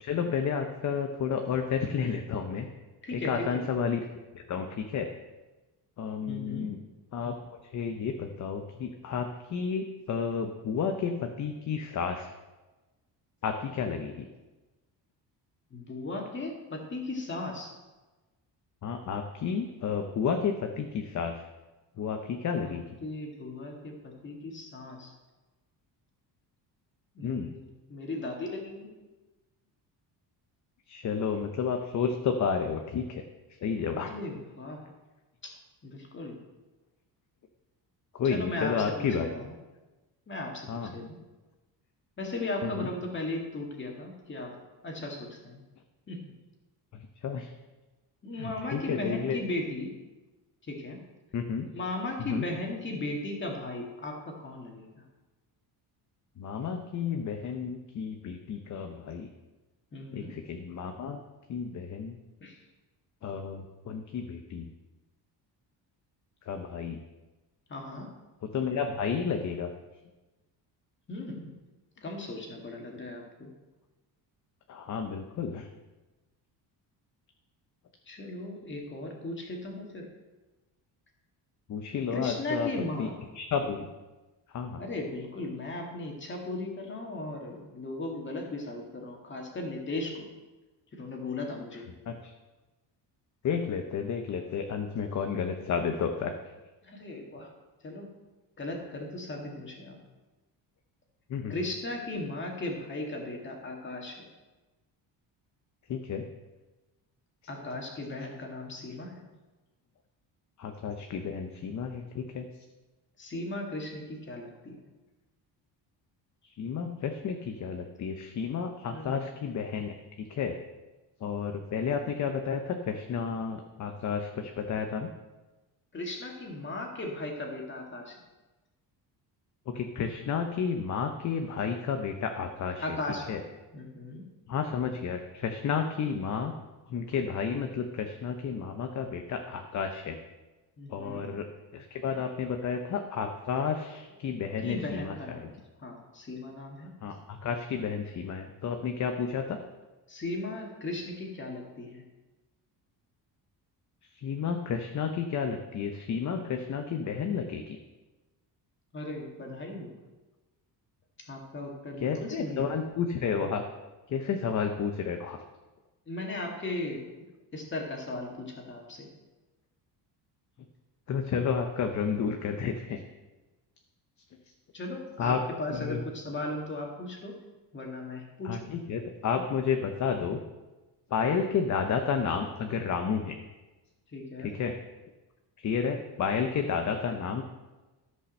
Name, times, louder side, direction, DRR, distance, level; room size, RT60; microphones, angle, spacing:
voice 1, 0.0-2.7 3.1-4.0 4.5-5.1 6.0-6.8 7.1-7.4 7.7-12.3 13.4-14.3 18.8-21.4 22.0-22.8 27.2-27.5 30.9-33.2 33.6-34.1 38.1-39.3 40.7-41.1 42.6-42.9 47.2-47.5 48.4-49.4 51.3-51.7 52.3-52.5 56.4-59.3 60.1-61.2 61.5-62.1 63.2-64.7 66.5-67.0 68.5-69.7 74.7-75.7 81.7-82.7 83.0-83.1 83.3-83.9 84.5-84.8 92.1-92.3 93.4-96.3 101.3-101.6 105.9-106.2 110.6-112.5 116.6-119.9 120.3-120.6 121.2-125.1 129.7-132.9 133.3-133.4 134.5-136.5 136.9-140.2 140.9-145.5 147.0-149.6 154.2-157.8 162.0-163.6 164.1-165.4 171.1-173.0 175.2-175.4 175.7-176.0 178.4-180.4 181.1-183.4 184.4-184.7 185.6-187.4, left 6 dB, 40° left, 5 dB, 0.8 m, -31 dB
voice 2, 3.0-3.7 6.3-6.7 15.7-17.7 22.5-22.7 23.0-25.1 27.1-27.6 27.9-28.9 33.9-34.8 35.4-35.5 35.8-36.4 38.2-39.5 40.3-41.2 42.2-44.5 44.8-45.6 46.1-46.2 48.2-49.9 50.7-51.0 51.7-54.9 59.9-60.3 62.4-62.6 67.7-68.1 71.1-71.5 72.0-73.5 78.1-80.1 82.1-83.2 84.8-90.3 91.0-91.9 96.8-97.5 97.8-98.1 98.6-100.0 101.5-104.2 107.5-109.1 113.2-114.8 118.9-119.2 125.9-128.2 132.8-133.4 133.7-134.2 140.8-141.3 144.6-146.9 150.1-152.0 158.9-159.9 161.3-162.8 166.1-167.0 167.5-169.1 174.7-177.3 177.7-178.7 184.1-184.5, left 2 dB, 25° left, 1 dB, 2.1 m, -37 dB
13.5 x 5.5 x 6.5 m, 1.1 s
cardioid pair, 155°, 43 cm